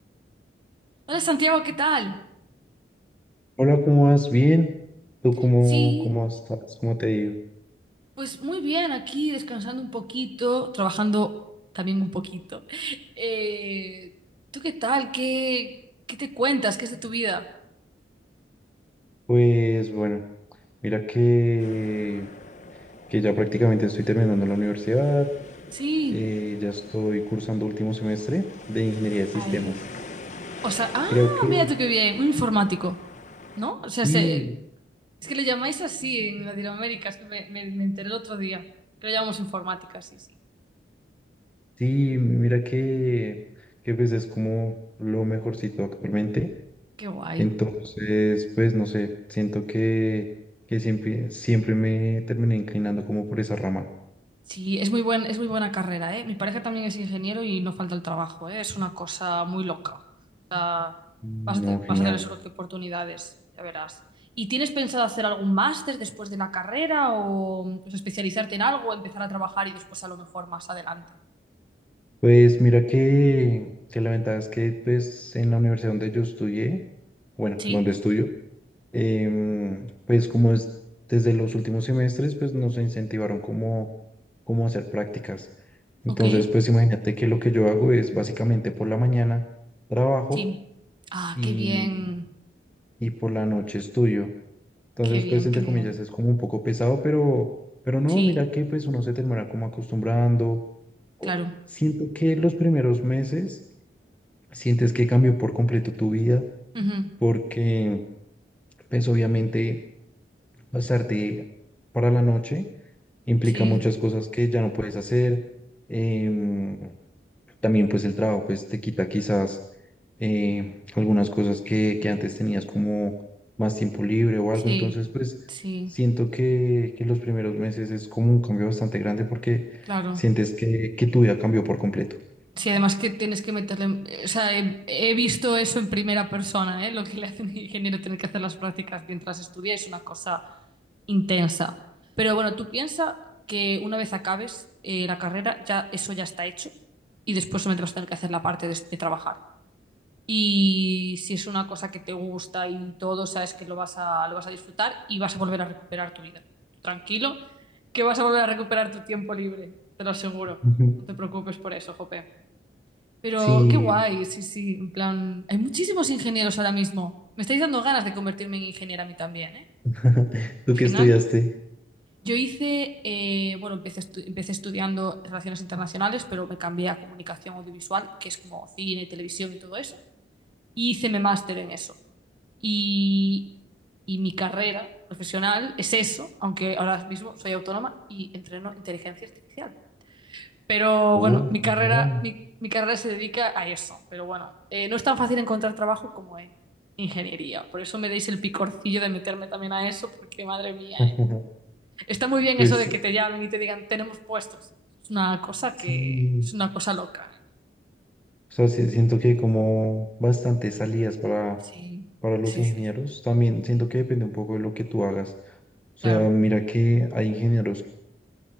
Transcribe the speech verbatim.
Hola Santiago, ¿qué tal? Hola, ¿cómo vas? ¿Bien? ¿Tú cómo, cómo Sí, estás? ¿Cómo te digo? pues muy bien, aquí descansando un poquito, trabajando también un poquito. Eh, ¿tú qué tal? ¿Qué, qué te cuentas? ¿Qué es de tu vida? Pues bueno, mira que, que ya prácticamente estoy terminando la universidad, Sí, eh, ya estoy cursando último semestre de ingeniería de ay. sistemas. O sea, ah, Creo mira tú que qué bien, un informático, ¿no? O sea, sí, se- es que le llamáis así en Latinoamérica, es que me, me, me enteré el otro día, que le llamamos informática, sí, sí. sí, mira que, que pues es como lo mejorcito actualmente. Qué guay. Entonces, pues no sé, siento que, que siempre, siempre me terminé inclinando como por esa rama. Sí, es muy buen, es muy buena carrera, ¿eh? Mi pareja también es ingeniero y no falta el trabajo, ¿eh? Es una cosa muy loca. O sea, vas a, te- No, vas a tener genial. suerte de oportunidades, ya verás. ¿Y tienes pensado hacer algún máster después de la carrera o, pues, especializarte en algo, empezar a trabajar y después a lo mejor más adelante? Pues mira que, que la ventaja es que pues en la universidad donde yo estudié, bueno, donde ¿Sí? estudio, em, pues como es desde los últimos semestres, pues nos incentivaron como, como a hacer prácticas. Ok. Entonces, pues imagínate que lo que yo hago es básicamente por la mañana trabajo Sí. Ah, qué y, bien. y por la noche estudio. Qué Entonces, pues bien, qué entre comillas es bien. como un poco pesado, pero, pero no, mira que Sí, pues uno se termina como acostumbrando. O- claro. Siento que los primeros meses sientes que cambió por completo tu vida, Ujú. porque pues obviamente pasarte para la noche implica muchas Sí, cosas que ya no puedes hacer. em, También pues el trabajo pues te quita quizás eh, algunas cosas que, que antes tenías como más tiempo libre o algo. Entonces sí, pues sí, siento que, que los primeros meses es como un cambio bastante grande porque claro. sientes que, que tu vida cambió por completo. Sí, además que tienes que meterle, o sea, he, he visto eso en primera persona, ¿eh? Lo que le hace un ingeniero tener que hacer las prácticas mientras estudia es una cosa intensa. Pero bueno, tú piensas que una vez acabes eh, la carrera, ya eso ya está hecho y después solamente vas a tener que hacer la parte de, de trabajar. Y si es una cosa que te gusta y todo, sabes que lo vas a, lo vas a disfrutar y vas a volver a recuperar tu vida. Tranquilo, que vas a volver a recuperar tu tiempo libre, te lo aseguro. No te Ujú. preocupes por eso, Jope. Pero qué Sí, guay, sí, sí, en plan, hay muchísimos ingenieros ahora mismo. Me estáis dando ganas de convertirme en ingeniera a mí también, ¿eh? ¿tú Al qué final, estudiaste? yo hice, eh, bueno, empecé, estu- empecé estudiando relaciones internacionales, pero me cambié a comunicación audiovisual, que es como cine, televisión y todo eso, y hice mi máster en eso. Y, y mi carrera profesional es eso, aunque ahora mismo soy autónoma y entreno inteligencia artificial. Pero bueno, Oh, mi carrera, genial. mi, mi carrera se dedica a eso. Pero bueno, eh, no es tan fácil encontrar trabajo como en ingeniería. Por eso me deis el picorcillo de meterme también a eso, porque madre mía, ¿eh? Está muy bien eso de Pues que te llamen y te digan, tenemos puestos. Es una cosa que es sí, una cosa loca. o sea, sí, siento que hay como bastantes salidas para, Sí, para los sí, sí, sí. ingenieros. También siento que depende un poco de lo que tú hagas. O sea, Claro. mira que hay ingenieros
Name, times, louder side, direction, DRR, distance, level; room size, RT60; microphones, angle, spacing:
voice 1, 1.1-2.2 5.7-6.1 8.2-11.3 11.7-14.1 14.5-15.7 16.1-17.5 25.7-26.2 29.3-29.8 30.6-33.0 33.6-34.4 35.2-38.7 39.0-40.3 47.0-47.5 54.5-60.0 60.5-60.9 61.5-63.3 63.6-64.0 64.4-71.0 77.6-77.8 86.1-86.4 90.3-90.6 91.1-92.3 95.0-95.9 98.1-98.4 101.2-101.6 106.7-107.2 113.5-113.8 124.7-124.9 125.5-126.0 129.9-130.2 132.6-140.5 141.1-141.8 142.2-143.2 143.5-146.7 147.3-149.4 150.3-156.3 156.8-157.4 157.9-159.7 160.0-160.6 161.2-162.2 163.2-169.6 170.8-171.1 172.2-179.9 180.8-181.9 182.6-183.5 184.1-189.2 189.6-189.7 190.3-192.3 192.6-196.5 197.0-201.1 202.1-204.5 205.1-207.4 211.8-212.1 212.5-212.7 213.8-213.9 216.0-216.3, right 2 dB, 25° right, 11 dB, 1.3 m, -27 dB
voice 2, 3.6-4.7 5.2-7.4 19.3-20.2 20.8-22.3 23.1-25.3 26.1-29.7 31.1-31.7 34.0-34.5 41.8-43.4 43.8-44.7 45.0-46.5 47.4-50.3 50.7-53.9 61.2-62.2 72.2-76.8 77.4-78.3 78.9-80.6 81.1-83.9 84.5-85.5 86.0-89.4 89.9-90.4 91.4-92.1 93.0-94.3 95.0-97.5 97.9-100.6 101.2-101.3 101.7-103.6 104.5-106.4 107.2-108.0 108.9-109.8 110.7-111.4 111.9-112.7 113.3-115.4 115.9-116.9 117.6-119.6 120.2-123.1 123.6-125.3 125.9-132.1 160.6-161.0 163.4-163.9 169.8-171.5 191.2-191.5 191.8-192.2 201.0-201.4 202.6-203.0 205.9-206.5 208.5-211.6 212.2-215.5 216.0-217.8, equal, 10° left, 5 dB, 1.2 m, -23 dB
sound 1, 21.6-33.7, left 3 dB, 40° left, 1.3 m, -42 dB
25.0 x 21.0 x 6.3 m, 0.78 s
head